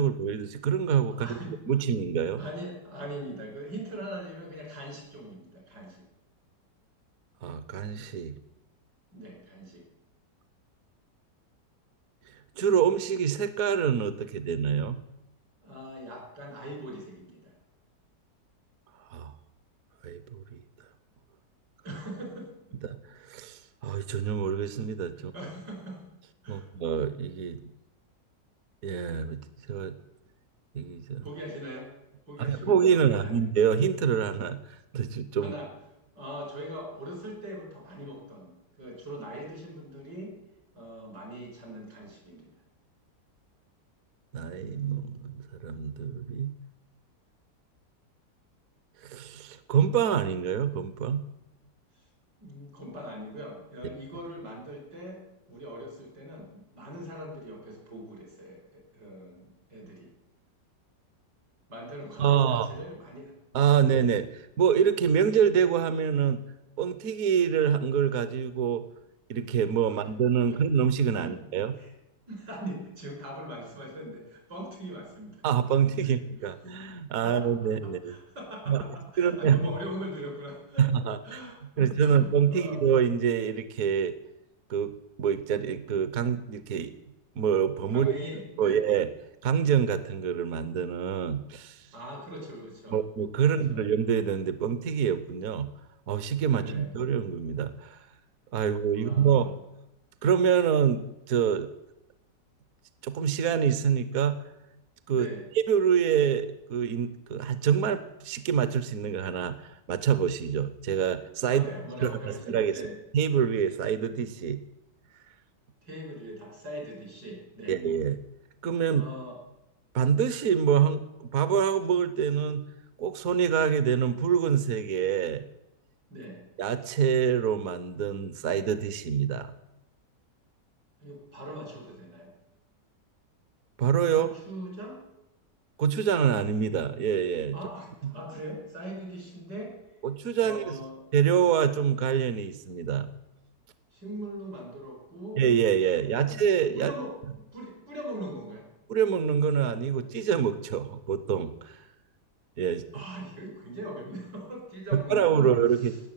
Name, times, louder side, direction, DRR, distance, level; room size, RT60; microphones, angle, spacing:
voice 1, 0.0-2.4 7.4-8.4 12.6-15.0 19.1-19.3 20.0-20.6 22.8-25.3 26.5-27.6 28.8-29.4 29.7-30.0 30.7-31.2 32.4-34.6 34.9-35.5 44.3-46.5 49.0-51.2 62.2-62.7 63.5-66.4 66.8-68.8 69.3-71.7 75.4-78.2 78.7-78.8 79.2-79.7 80.8-81.4 81.8-84.1 84.7-84.9 85.2-86.9 87.4-88.1 88.6-89.1 89.4-91.9 92.9-95.7 96.1-98.0 98.5-99.6 100.2-101.7 103.0-104.4 105.1-105.3 105.7-111.7 112.0-112.8 113.1-114.6 117.7-118.2 118.6-119.0 119.9-122.6 123.0-125.4 126.6-129.5 133.8-134.3 135.8-137.6 138.0-138.1 140.0-140.8 141.1-143.1 145.4-146.9 148.9-151.8 152.6-153.0 154.9-156.1, right 8 dB, 60° right, 13 dB, 1.0 m, -26 dB
voice 2, 1.2-1.6 2.4-6.1 9.1-9.8 15.6-17.5 21.8-22.5 25.2-26.0 26.4-26.7 31.2-31.9 32.3-33.3 35.4-35.7 36.2-40.4 40.7-42.5 52.4-55.2 55.5-60.1 61.7-63.3 69.9-70.0 70.4-70.6 71.1-71.9 72.3-75.4 76.0-76.1 77.2-77.5 77.8-80.9 81.2-82.8 87.9-88.8 91.9-93.0 93.4-93.8 96.5-96.9 98.9-99.5 105.1-105.4 111.5-112.9 115.8-117.8 118.8-119.4 126.1-126.4 131.0-132.3 134.1-135.0 137.5-139.7 140.4-141.0 143.9-145.5 146.0-146.3 146.7-147.2 147.5-148.7 152.9-155.5, right 1 dB, 80° right, 0 dB, 5.7 m, -41 dB
17.0 x 6.8 x 9.1 m, 0.91 s
omnidirectional pair, 1.9 m